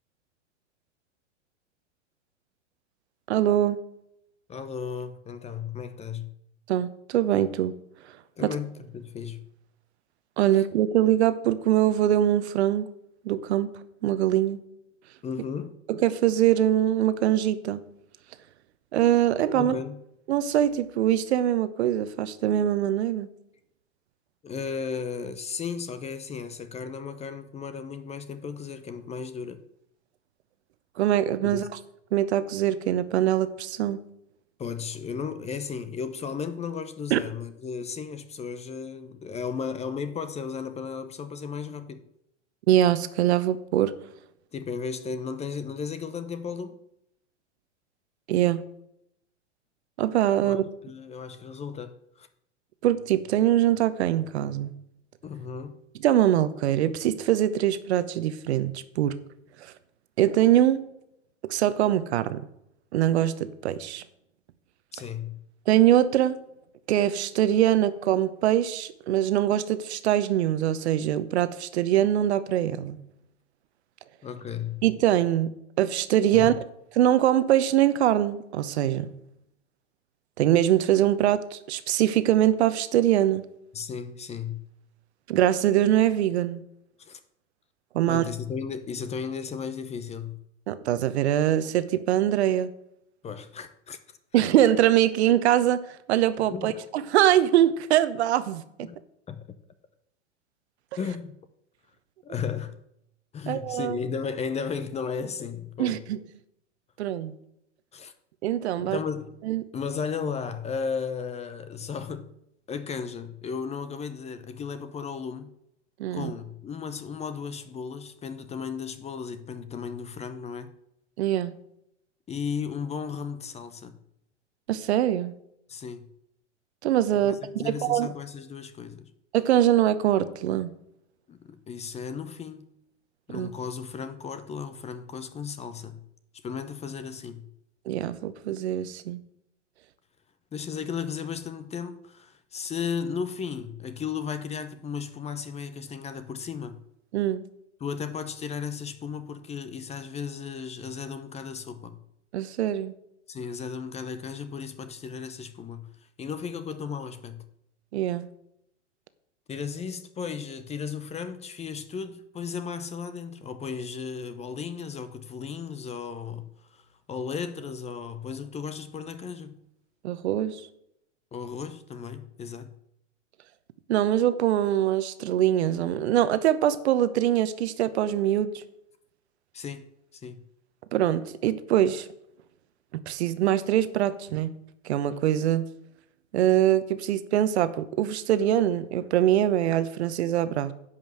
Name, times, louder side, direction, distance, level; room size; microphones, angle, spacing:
voice 1, 3.3-3.8 6.7-7.7 8.0-8.6 10.4-12.9 13.2-13.7 14.0-14.6 15.9-17.8 18.9-19.8 20.3-23.3 31.0-31.7 32.1-34.0 37.1-37.2 42.7-43.9 48.3-48.6 50.0-50.7 52.8-54.7 56.0-59.2 59.6-59.7 60.2-60.9 61.4-62.5 62.9-64.0 65.7-66.4 66.9-73.0 74.8-76.6 77.0-79.1 80.4-83.4 85.3-86.6 87.9-88.2 90.7-92.7 94.3-98.9 103.5-104.0 105.8-106.2 107.0-107.3 108.4-109.0 109.4-109.6 116.0-116.3 121.2-121.5 124.7-125.3 126.8-128.1 129.3-130.7 133.3-133.5 137.8-139.2 147.1-147.4 152.3-152.9 157.9-158.3 170.0-170.7 173.9-178.6 180.9-182.1 183.1-184.5 184.8-185.7 186.3-190.7, right 12 dB, 60° right, 1.0 m, -23 dB
voice 2, 4.5-6.3 8.4-9.5 15.2-15.7 19.5-20.0 24.4-29.6 31.4-31.6 34.6-42.0 44.5-46.8 50.4-52.3 55.2-55.8 64.9-65.4 74.2-74.8 76.3-76.5 83.7-84.6 87.0-87.2 88.0-90.4 93.2-94.0 96.5-96.8 98.8-99.0 99.3-99.4 101.0-101.4 102.2-102.8 103.3-106.0 107.9-108.1 108.8-109.3 109.7-112.3 112.7-115.5 116.1-120.7 122.3-124.0 125.7-126.1 127.2-129.1 131.3-132.7 133.3-136.0 136.4-137.5 140.5-146.8 147.8-152.0 153.3-155.9 156.2-157.4 159.5-169.6 171.3-172.7 179.5-180.4, left 6 dB, 15° left, 0.8 m, -35 dB
10.5 x 5.6 x 7.7 m
hypercardioid pair, 105°, 37 cm